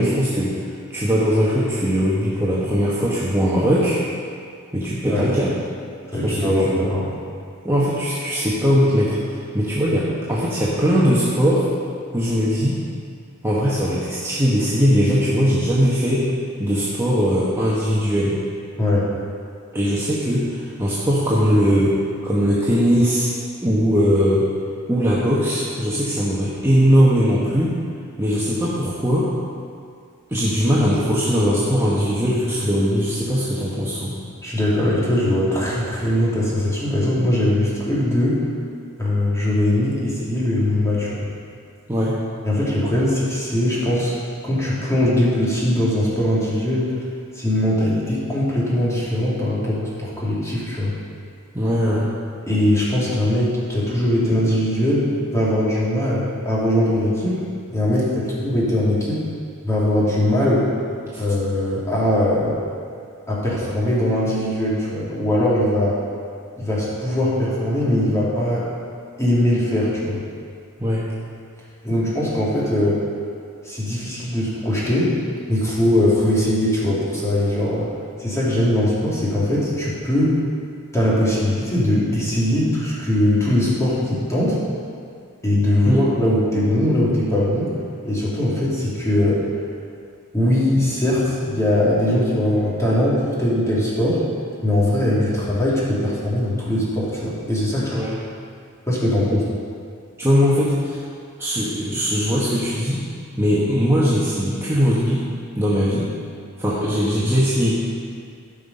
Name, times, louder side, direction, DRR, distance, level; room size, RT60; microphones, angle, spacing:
voice 1, 0.0-4.0 4.7-5.5 6.2-6.8 7.6-11.6 12.1-12.8 13.4-16.3 16.6-18.4 19.7-21.9 22.2-23.3 23.6-24.4 24.9-27.7 28.2-29.3 30.3-34.1 41.9-42.1 51.5-52.0 61.1-61.2 70.8-71.0 85.8-86.0 97.9-98.1 99.3-99.4 100.2-101.0 101.4-103.0 103.4-105.3 105.6-106.1 106.6-107.7, equal, 10° right, -8 dB, 1.2 m, -20 dB
voice 2, 6.1-7.1 18.8-19.1 34.4-38.4 39.0-41.3 42.4-44.1 44.4-46.9 47.3-50.9 52.5-57.4 57.7-59.2 59.6-60.7 61.2-62.6 63.3-66.0 66.6-68.6 69.2-70.2 71.8-73.0 73.6-75.1 75.5-77.9 78.2-80.4 80.9-84.6 85.4-87.7 88.0-89.4 90.3-94.2 94.6-98.0 98.9-99.4, left 1 dB, 15° left, -8 dB, 2.7 m, -20 dB
13.5 x 5.5 x 5.5 m, 2.2 s
head